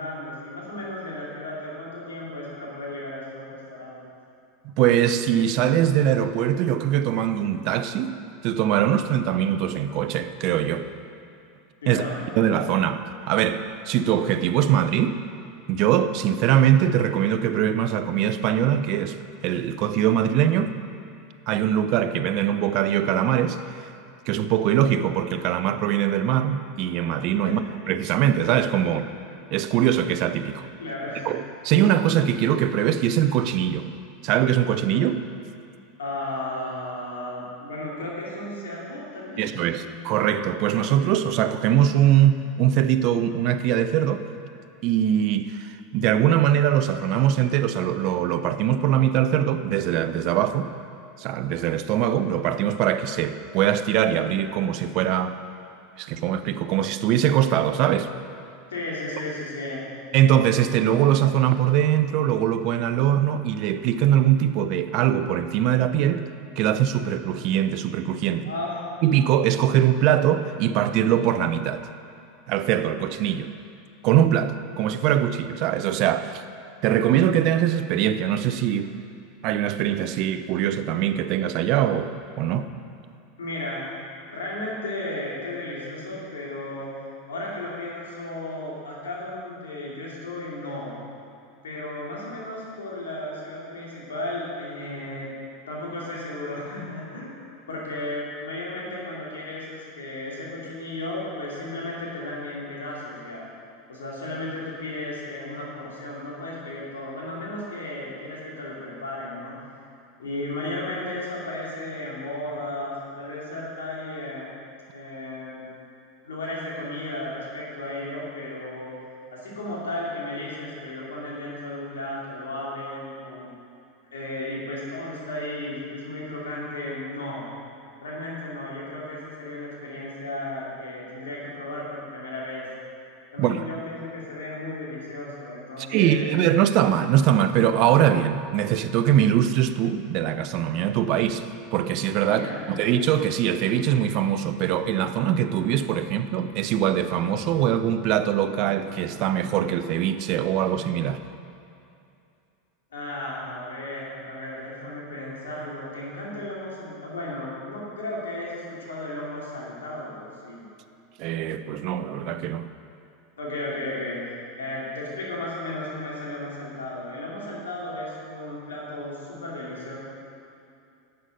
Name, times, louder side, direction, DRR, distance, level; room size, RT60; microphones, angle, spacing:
voice 1, 0.0-4.1 11.8-12.1 27.4-27.6 30.8-31.3 36.0-40.0 58.7-59.8 68.4-68.8 83.4-84.0 84.3-86.9 87.3-91.0 91.6-95.3 95.7-97.3 97.7-103.5 103.9-109.5 110.2-114.4 114.9-115.6 116.2-118.9 119.3-123.5 124.1-127.5 128.0-132.7 133.3-136.4 142.2-142.7 152.9-160.7 163.4-170.0, left 1 dB, 80° left, -4 dB, 2.7 m, -34 dB
voice 2, 4.6-8.1 8.4-10.9 11.9-12.0 12.4-15.2 15.7-19.2 19.4-20.7 21.5-23.9 24.3-27.6 27.9-29.1 29.5-30.7 31.3-33.9 34.2-35.2 39.4-44.2 44.8-50.7 51.2-55.4 56.0-58.1 60.1-66.2 66.6-68.5 69.0-71.8 72.5-73.5 74.0-76.4 76.8-78.9 79.4-82.7 133.4-133.7 135.9-141.5 141.7-151.2 161.2-162.7, right 10 dB, 55° right, 12 dB, 0.5 m, -22 dB
sound 1, 143.4-150.9, right 3 dB, 35° right, 1.6 m, -49 dB
11.0 x 7.9 x 5.3 m, 2.5 s
hypercardioid pair, 85°, 0 cm